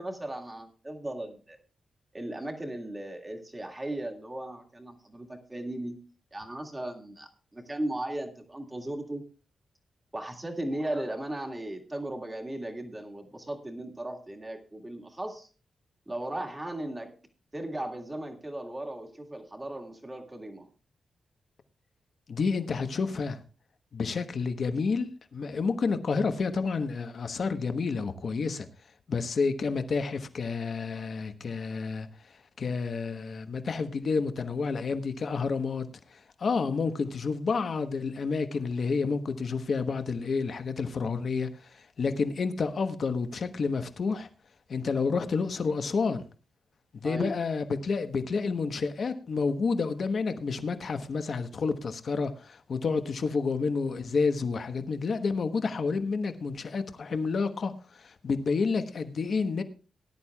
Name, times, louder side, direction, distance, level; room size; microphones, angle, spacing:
voice 1, 0.0-1.6 2.1-6.0 6.3-9.2 10.1-15.5 16.1-17.2 17.5-20.7 47.0-47.3, right 1 dB, 15° right, 1.9 m, -37 dB
voice 2, 22.3-23.4 23.9-28.7 29.1-32.1 32.6-35.9 36.1-44.3 44.7-46.2 46.9-59.6, left 4 dB, 50° left, 1.1 m, -29 dB
19.0 x 10.5 x 2.4 m
wide cardioid pair, 145°, 0 cm